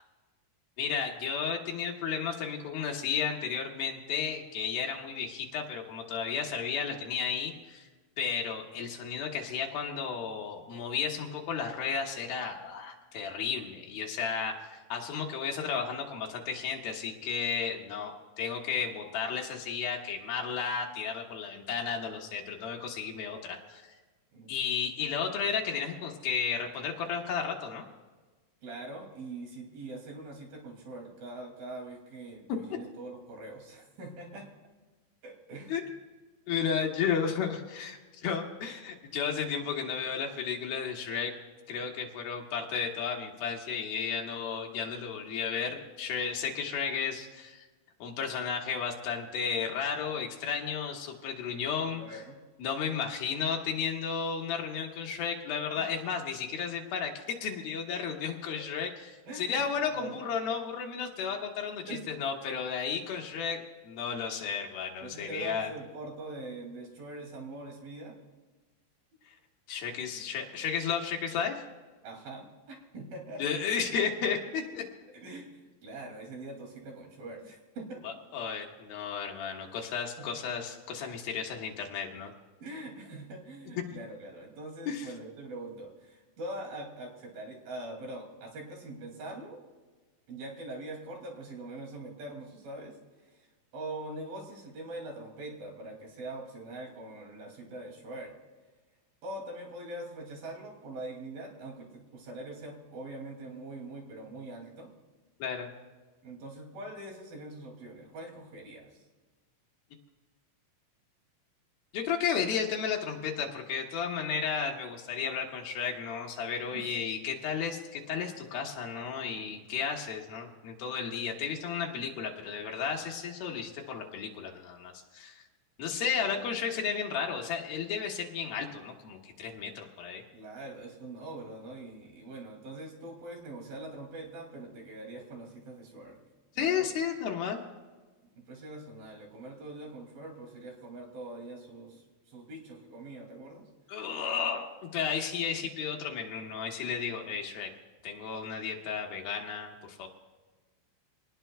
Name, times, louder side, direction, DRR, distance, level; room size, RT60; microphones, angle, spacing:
voice 1, 0.8-7.9 8.2-23.9 24.5-27.8 35.7-35.8 36.5-41.3 41.7-47.6 48.0-52.2 52.6-65.7 69.3-69.4 69.7-71.6 73.4-74.8 78.0-82.3 83.9-84.0 84.9-85.0 105.4-105.7 111.9-125.4 125.8-130.2 136.6-137.6 143.9-147.7 148.0-150.1, left 6 dB, 65° left, 0 dB, 2.9 m, -33 dB
voice 2, 28.6-34.5 35.2-35.9 51.9-52.4 55.8-55.9 59.2-59.7 60.0-60.2 61.8-62.1 65.0-68.2 70.1-70.2 72.0-73.4 75.1-78.0 80.2-80.3 82.6-89.6 90.3-93.5 93.7-98.3 99.2-104.9 106.2-109.1 116.7-117.0 119.3-119.4 126.1-126.5 130.3-136.2 136.6-136.9 138.4-143.7 145.6-145.7, right 2 dB, 55° right, 1 dB, 4.0 m, -43 dB
26.5 x 19.0 x 2.3 m, 1.3 s
omnidirectional pair, 5.2 m